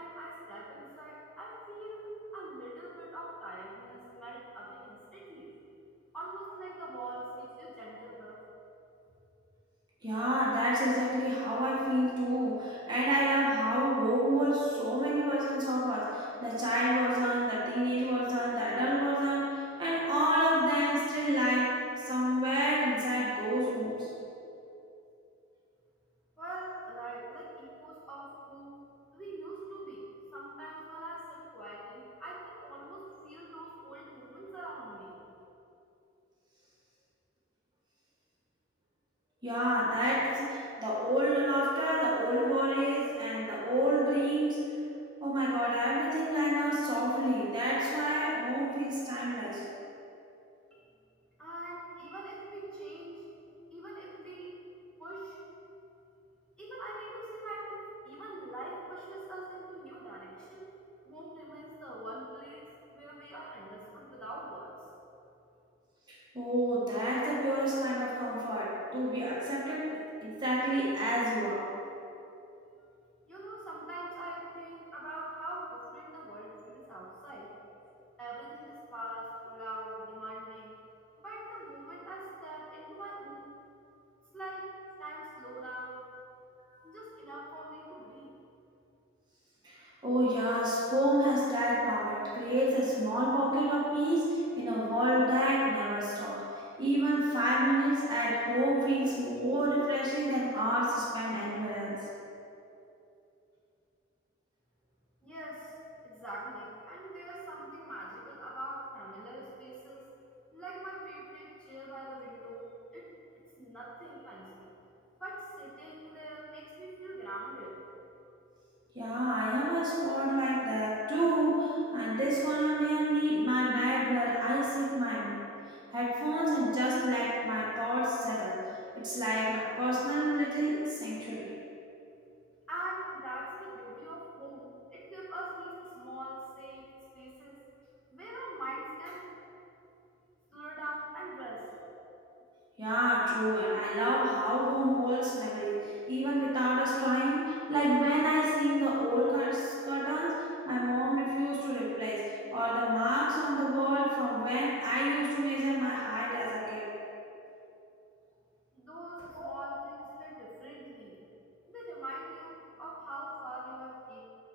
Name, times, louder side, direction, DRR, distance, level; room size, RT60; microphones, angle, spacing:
voice 1, 0.0-5.5 6.1-8.4 26.4-28.8 29.1-30.0 30.3-35.1 50.7-50.8 51.4-53.2 53.7-54.5 55.0-55.4 56.6-60.7 61.0-64.7 73.3-77.5 78.2-80.7 81.2-83.5 84.3-84.7 85.0-86.0 86.8-88.3 105.2-105.7 106.0-110.1 110.5-113.2 113.6-114.7 115.2-117.7 132.7-136.9 137.1-137.6 138.1-139.3 140.5-141.6 158.7-161.2 161.7-164.2, right 1 dB, 5° left, -8 dB, 1.4 m, -43 dB
voice 2, 10.0-24.1 39.4-44.6 45.2-49.6 66.1-71.7 86.7-86.8 89.6-102.0 118.9-125.4 125.9-128.6 128.9-131.5 142.8-156.9 159.3-159.5, equal, 20° right, -6 dB, 1.5 m, -29 dB
8.1 x 4.4 x 6.2 m, 2.7 s
head